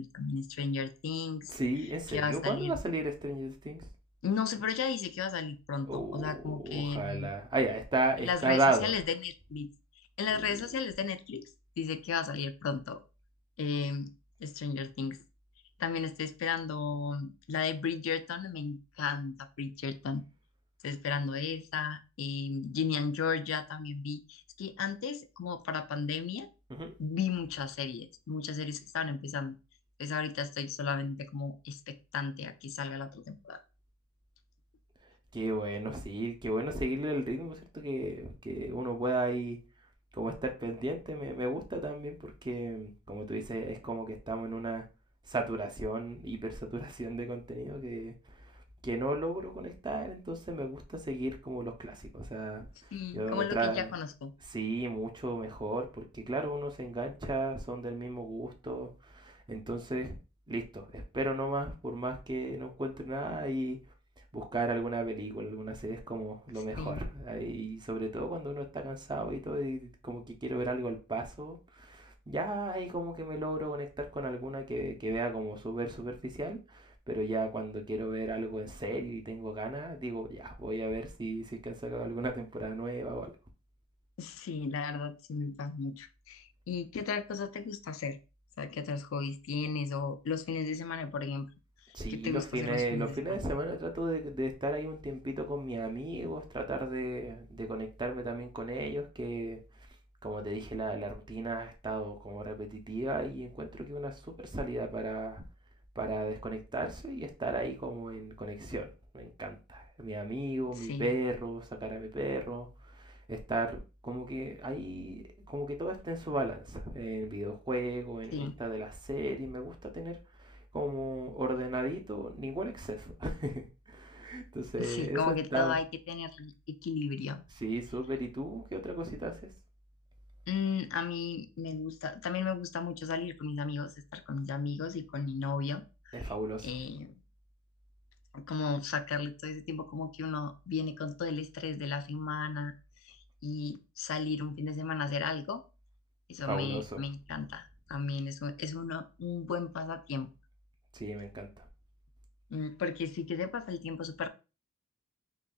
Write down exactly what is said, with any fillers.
También Stranger Things, Sí, ¿en que va a serio? ¿Cuándo va a salir, salir Stranger Things? no sé, pero ella dice que va a salir pronto, o sea, como Oh, que ojalá. Ah, ya, está, en las está redes dado. sociales de Netflix, en las redes sociales de Netflix dice que va a salir pronto eh, Stranger Things. También estoy esperando la de Bridgerton, me encanta Bridgerton. Estoy esperando esa. Eh, Ginny and Georgia también vi. Es que antes, como para pandemia, Ujú. vi muchas series, muchas series que estaban empezando. Entonces ahorita estoy solamente como expectante a que salga la otra temporada. Qué bueno, sí, qué bueno seguirle el ritmo, ¿cierto? Que, que uno pueda ahí como estar pendiente, me, me gusta también porque, como tú dices, es como que estamos en una saturación, hipersaturación de contenido que, que no logro conectar, entonces me gusta seguir como los clásicos, o sea, Sí, como yo lo que ya tra conozco. sí, mucho mejor, porque claro, uno se engancha, son del mismo gusto, entonces, listo, espero nomás, por más que no encuentre nada y buscar alguna película, alguna serie es como lo mejor, Sí, y sobre todo cuando uno está cansado y todo, y como que quiero ver algo al paso, ya ahí como que me logro conectar con alguna que, que vea como súper superficial, pero ya cuando quiero ver algo en serio y tengo ganas, digo, ya, voy a ver si, si es que han sacado alguna temporada nueva o algo. sí, la verdad sí me pasa mucho. ¿Y qué otra cosa te gusta hacer? O sea, ¿qué otros hobbies tienes? O los fines de semana, por ejemplo. ¿Qué Sí, te los gusta hacer los fines, fines los de fines de semana? semana trato de, de estar ahí un tiempito con mis amigos, tratar de, de conectarme también con ellos, que como te dije, la, la rutina ha estado como repetitiva y encuentro que es una súper salida para, para desconectarse y estar ahí como en conexión. Me encanta. Mi amigo, mi Sí, perro, sacar a mi perro, estar como que ahí, como que todo está en su balanza. En videojuegos, en sí. vista de la serie, me gusta tener como ordenadito, ningún exceso. Entonces, Sí, eso como que todo está. hay que tener equilibrio. Sí, súper. ¿Y tú qué otra cosita haces? Mm, a mí me gusta, también me gusta mucho salir con mis amigos, estar con mis amigos y con mi novio, Es fabuloso. eh, como sacarle todo ese tiempo, como que uno viene con todo el estrés de la semana y salir un fin de semana a hacer algo, eso me, Fabuloso. me encanta. También es un, es uno, un buen pasatiempo, Sí, me encanta. mm, porque sí que se pasa el tiempo súper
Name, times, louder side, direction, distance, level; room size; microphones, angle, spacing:
voice 1, 0.0-1.5 2.1-2.8 4.2-7.3 8.2-9.7 10.2-11.5 11.8-13.0 13.6-14.1 14.4-15.2 15.8-20.2 20.8-26.5 27.0-29.6 30.0-33.6 52.9-54.3 66.8-67.0 84.2-88.2 88.6-91.5 92.1-93.4 110.8-111.1 118.3-118.5 124.8-127.4 130.5-136.3 136.6-137.1 138.3-142.7 143.0-143.2 143.4-145.6 146.3-150.3 152.5-154.3, left 5 dB, 80° left, 0.4 m, -35 dB
voice 2, 1.5-3.8 5.9-8.9 10.3-10.5 26.7-26.9 35.3-39.6 40.1-44.8 45.3-48.1 48.4-48.6 48.8-53.9 54.5-60.2 60.5-63.8 64.3-83.3 91.9-99.6 100.2-105.4 106.0-125.8 127.6-129.4 136.1-136.7 146.4-147.0 150.9-151.7, right 1 dB, 20° right, 0.6 m, -35 dB
3.9 x 3.3 x 2.3 m
head